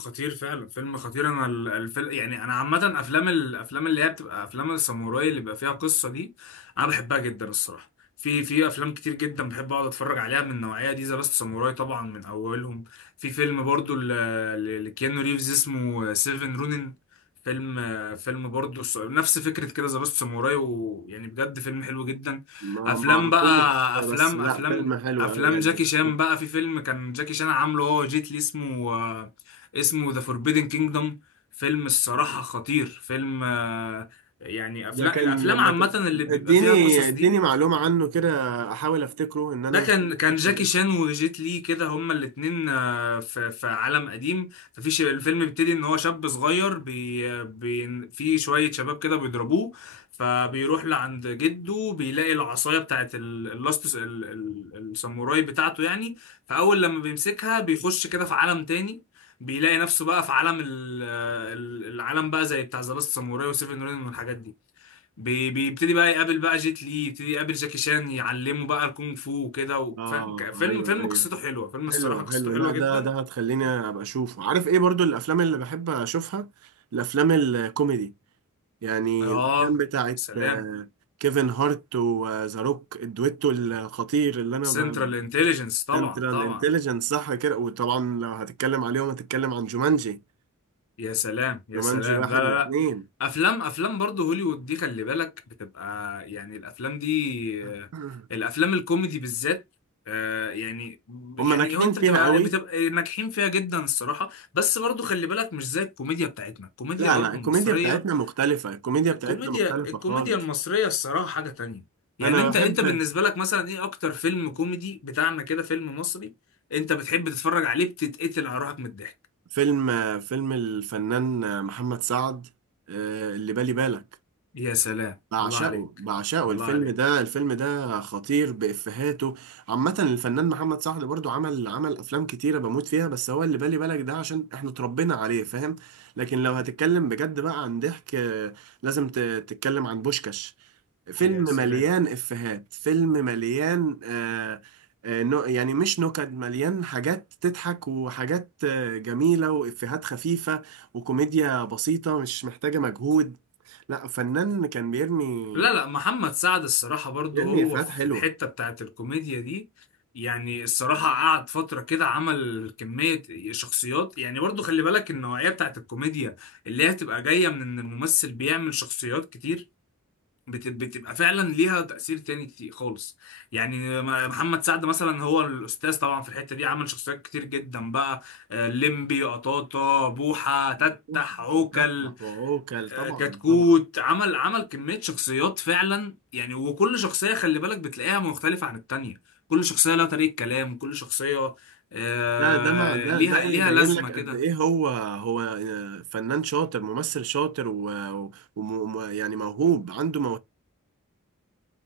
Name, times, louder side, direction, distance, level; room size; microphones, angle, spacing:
voice 1, 0.0-7.9 8.2-16.9 17.5-24.9 25.2-31.2 31.6-34.1 34.4-37.3 39.7-59.0 59.4-64.5 65.2-73.1 79.2-79.7 80.3-80.6 84.6-86.6 91.0-92.7 93.2-95.3 95.6-97.9 98.3-99.6 100.1-108.0 109.3-111.8 112.2-116.3 116.7-119.1 124.5-125.8 126.4-126.9 141.3-141.4 141.7-141.8 155.5-159.6 160.1-169.6 170.5-182.4 182.9-189.2 189.5-191.5 191.9-194.4, left 6 dB, 70° left, 0.7 m, -26 dB
voice 2, 22.6-23.7 24.0-25.7 26.0-26.1 34.9-39.9 40.4-40.7 70.0-71.3 71.9-76.5 76.9-78.1 78.8-80.9 81.2-85.1 85.9-90.2 91.7-93.0 97.6-98.2 101.4-102.5 107.0-110.4 112.2-113.0 119.5-122.5 122.9-124.0 125.3-140.5 141.1-144.6 145.0-153.4 153.7-155.7 157.3-158.2 181.1-181.2 181.7-183.6 192.4-200.4, right 7 dB, 85° right, 0.4 m, -26 dB
3.9 x 2.6 x 4.2 m
head